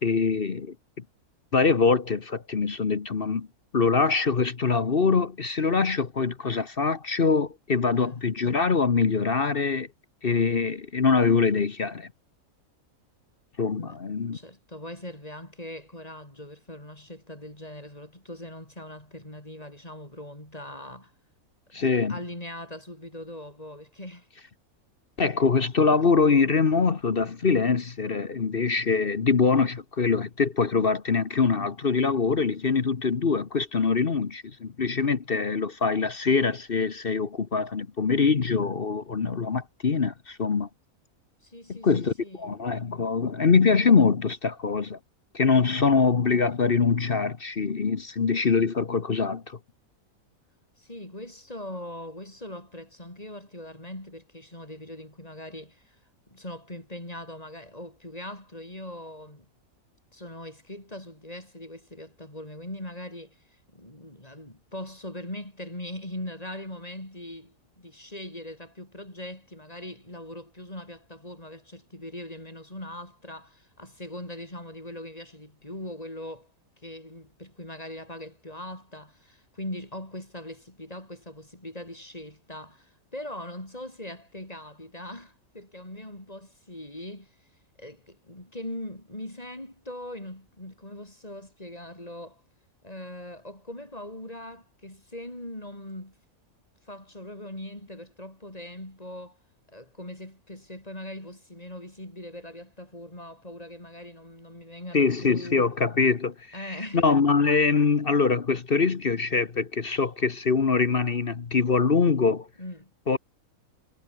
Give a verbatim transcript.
E e varie volte, infatti, mi sono detto, ma lo lascio questo lavoro e se lo lascio poi cosa faccio? E vado a peggiorare o a migliorare? E, e non avevo le idee chiare. Insomma, ehm, Certo, poi serve anche coraggio per fare una scelta del genere, soprattutto se non si ha un'alternativa, diciamo, pronta, sì. allineata subito dopo, perché Ecco, questo lavoro in remoto da freelancer invece di buono c'è quello che te puoi trovartene anche un altro di lavoro e li tieni tutti e due, a questo non rinunci, semplicemente lo fai la sera se sei occupata nel pomeriggio o, o la mattina, insomma. sì, E sì, sì, questo di sì. buono, ecco. E mi piace molto sta cosa, che non sono obbligato a rinunciarci se decido di fare qualcos'altro. Sì, questo, questo lo apprezzo anche io particolarmente perché ci sono dei periodi in cui magari sono più impegnato, magari, o più che altro io sono iscritta su diverse di queste piattaforme, quindi magari mh, posso permettermi in rari momenti di scegliere tra più progetti, magari lavoro più su una piattaforma per certi periodi e meno su un'altra, a seconda, diciamo, di quello che mi piace di più o quello che- per cui magari la paga è più alta. Quindi ho questa flessibilità, ho questa possibilità di scelta, però non so se a te capita, perché a me un po' sì, eh, che che m- mi sento, in un- come posso spiegarlo, Eh, ho come paura che se non faccio proprio niente per troppo tempo, eh, come se, se poi magari fossi meno visibile per la piattaforma, ho paura che magari non, non mi vengano Sì, sì, sì, più... ho capito. Eh, No, ma ehm, allora questo rischio c'è perché so che se uno rimane inattivo a lungo, mm,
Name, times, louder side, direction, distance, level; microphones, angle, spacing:
voice 1, 0.0-0.7 1.5-3.5 3.7-9.9 10.2-12.1 13.6-14.4 21.7-22.2 25.2-40.7 41.7-45.0 45.3-49.6 104.9-112.5 113.1-113.2, left 5 dB, 40° left, 1.3 m, -24 dB
voice 2, 7.9-8.3 13.8-14.0 14.3-21.1 21.7-24.3 41.4-42.6 50.8-56.0 56.3-59.5 60.1-63.4 63.7-76.5 76.8-87.4 87.8-92.4 92.8-96.1 96.8-99.4 99.7-105.7 106.5-107.1 112.6-112.9, left 1 dB, 25° left, 5.3 m, -41 dB
omnidirectional pair, 1.5 m